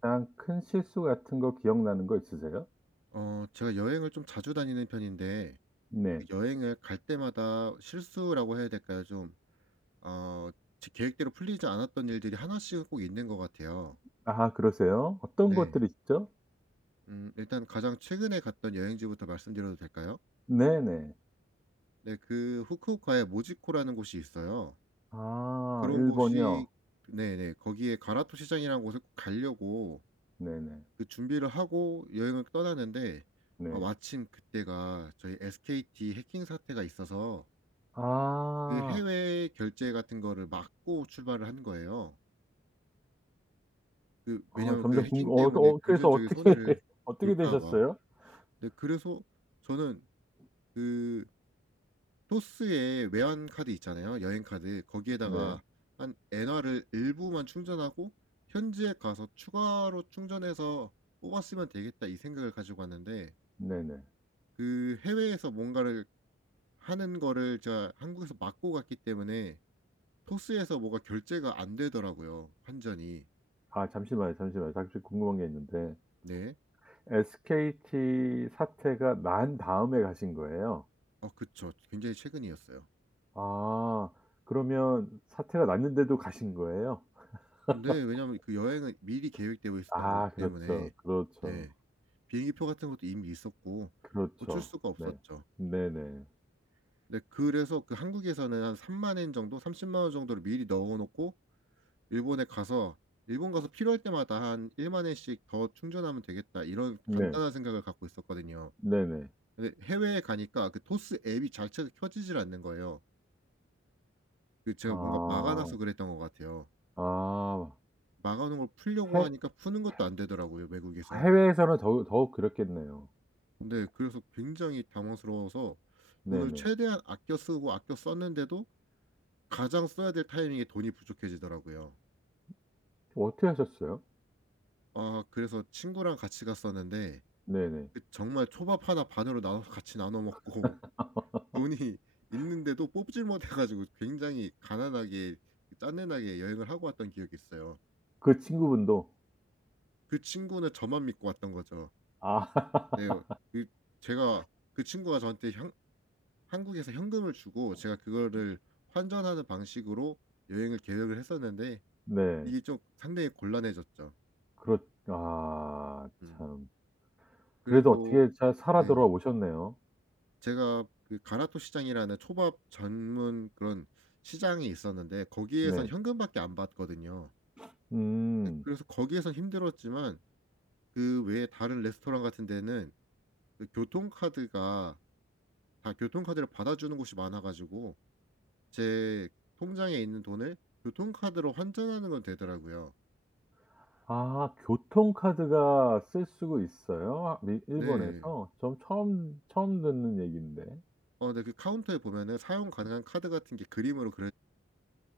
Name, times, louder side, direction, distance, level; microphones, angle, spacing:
voice 1, 0.0-2.6 5.9-6.2 14.3-16.3 20.5-21.1 25.1-26.6 30.4-30.8 33.6-33.8 38.0-39.0 44.5-46.8 47.1-47.9 48.2-48.4 55.3-55.5 63.6-64.0 73.7-75.9 77.1-80.8 83.4-84.1 84.5-87.3 87.7-88.0 89.9-91.6 94.1-94.6 95.0-95.1 95.6-96.2 107.1-107.4 108.8-109.3 114.9-115.7 117.0-117.7 119.1-119.3 121.1-123.1 126.3-126.6 133.2-134.0 137.5-137.9 140.6-140.7 141.0-141.4 142.3-142.4 148.2-149.0 152.2-153.2 162.1-162.5 164.6-166.1 166.4-166.6 167.7-169.7 175.6-175.9 177.6-178.6 194.1-200.8, equal, 5° right, 1.0 m, -29 dB
voice 2, 3.1-5.6 6.3-9.3 10.0-10.5 10.9-13.9 15.5-15.7 17.1-20.2 22.0-24.7 25.8-26.6 27.1-30.0 31.1-33.2 33.7-34.3 34.5-37.4 38.7-42.1 44.3-46.7 47.2-47.8 48.6-49.2 49.6-50.0 50.8-51.3 52.3-55.6 56.0-58.1 58.5-60.9 61.2-63.3 64.6-66.0 66.8-69.6 70.3-73.2 76.2-76.6 81.2-82.8 87.7-90.9 91.4-91.7 92.3-93.9 94.5-95.4 97.1-101.3 102.1-102.9 103.3-108.7 109.6-113.0 114.7-116.7 118.2-119.4 119.6-121.3 123.6-125.7 126.3-128.6 129.5-131.9 134.9-137.2 138.1-140.7 141.5-142.0 142.3-145.4 145.8-147.8 150.1-151.9 153.0-153.2 153.5-153.7 154.0-154.5 154.8-155.7 156.5-158.6 158.9-160.2 160.5-161.8 162.4-164.1 166.2-166.4 167.7-168.2 168.8-169.0 170.4-173.8 174.2-177.3 178.6-180.2 181.0-182.9 183.7-185.0 185.8-187.9 188.7-189.3 189.6-190.6 190.8-192.9 197.8-198.3 201.2-204.3, right 2 dB, 90° right, 1.6 m, -34 dB
head